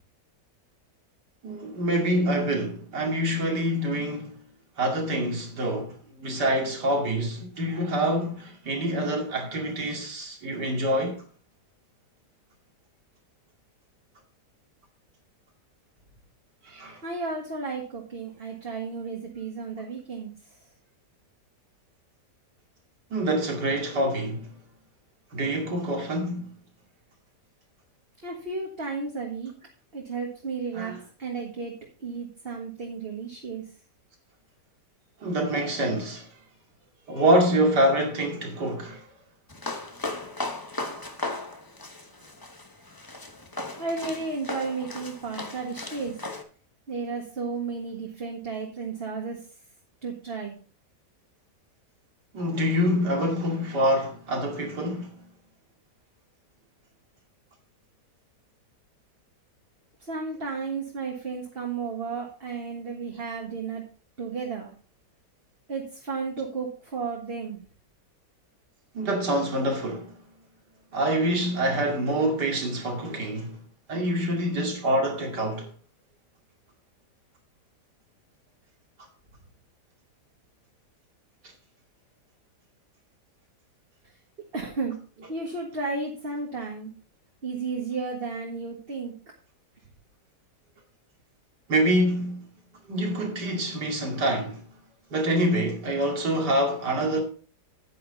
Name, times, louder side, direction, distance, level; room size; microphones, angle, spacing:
voice 1, 1.4-4.4 4.8-11.2 16.6-17.0 23.1-24.5 25.3-26.6 30.7-31.0 35.2-36.3 37.1-39.1 52.3-55.1 68.9-70.1 70.9-73.6 73.9-75.7 91.7-92.4 92.9-94.6 95.1-97.2, right 1 dB, 70° right, 3.0 m, -26 dB
voice 2, 17.0-20.6 28.2-29.5 29.9-30.9 31.2-31.7 32.0-33.6 43.8-46.2 46.9-49.4 50.0-50.6 60.0-63.8 64.2-64.7 65.7-67.6 84.5-85.0 85.3-86.9 87.4-89.1, right 4 dB, 35° right, 1.9 m, -33 dB
sound 1, 39.5-46.4, left 2 dB, 15° left, 0.8 m, -36 dB
9.9 x 9.2 x 4.0 m
omnidirectional pair, 1.8 m